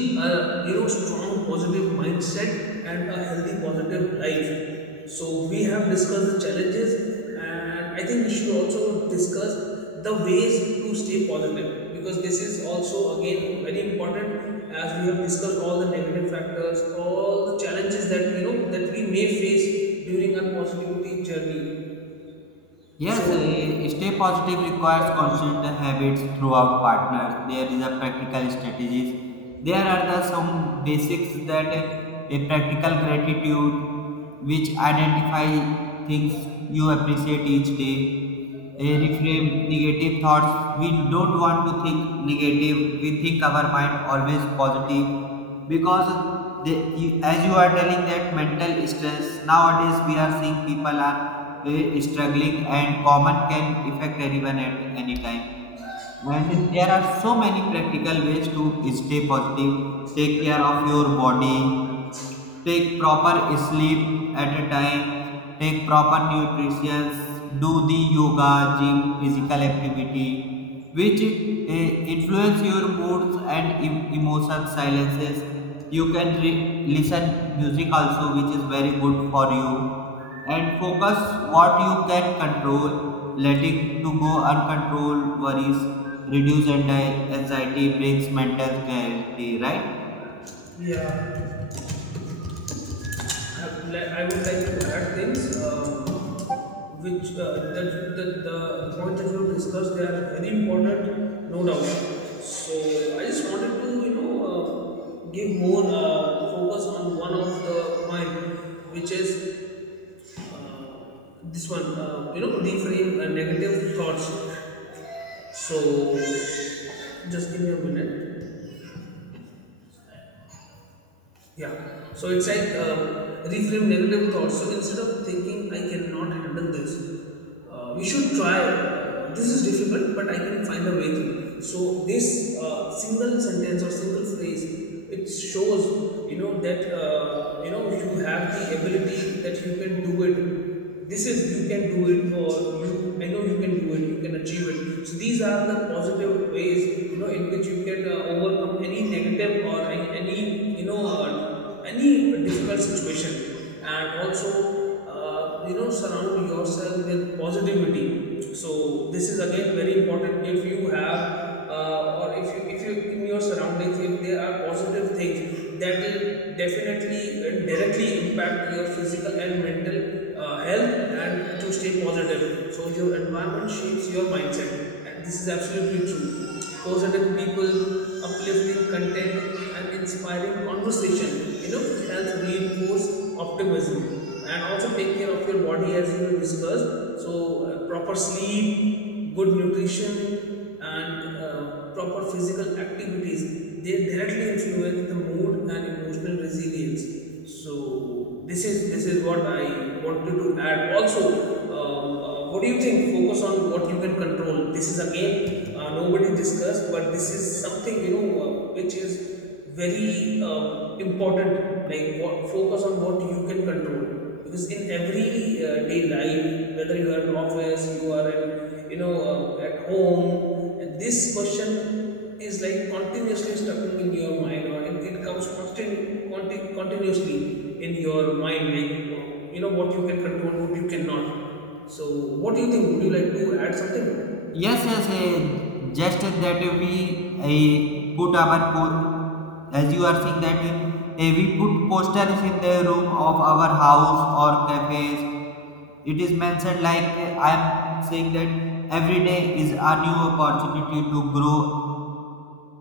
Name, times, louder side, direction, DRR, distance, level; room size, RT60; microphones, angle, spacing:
voice 1, 0.0-2.6 2.8-4.5 5.1-6.9 7.3-9.6 9.9-14.3 14.7-19.7 20.0-21.6 23.1-23.4 23.7-23.8 25.0-25.1 36.3-36.4 38.7-39.2 39.5-39.6 51.6-51.7 54.0-54.1 55.7-56.7 62.1-62.6 67.5-67.6 69.4-69.5 75.7-75.9 80.1-80.8 86.1-86.5 87.5-87.6 90.2-91.5 91.7-96.5 96.9-101.1 101.5-104.7 105.1-108.4 108.8-109.4 110.3-111.0 111.4-118.1 118.7-119.0 120.1-120.2 120.5-120.7 121.6-127.0 127.7-131.3 131.6-134.6 135.1-135.9 136.3-140.4 141.0-151.4 151.8-158.1 158.5-170.0 170.3-174.8 175.0-186.8 187.2-188.7 189.2-190.4 190.8-191.7 191.9-193.4 193.7-197.0 197.4-209.2 209.6-214.1 214.4-216.4 216.7-220.4 220.8-221.9 222.4-226.0 226.3-227.4 227.8-231.3 231.9-234.1, right 1 dB, 10° right, -4 dB, 4.1 m, -25 dB
voice 2, 23.0-29.1 29.6-31.9 32.3-33.9 34.4-35.8 36.1-38.1 38.8-45.1 45.7-46.3 46.6-51.3 51.6-55.5 56.2-59.8 60.2-61.8 62.7-65.1 65.6-67.2 67.5-70.4 70.9-71.4 71.7-75.4 75.9-79.9 80.5-83.0 83.4-85.8 86.3-89.9 96.5-96.6 234.5-239.1 239.7-240.8 241.2-245.3 246.0-247.8 248.1-248.6 248.9-251.7, left 1 dB, 10° left, 1 dB, 1.8 m, -21 dB
15.0 x 12.5 x 5.6 m, 2.8 s
figure-of-eight pair, 90°, 0 cm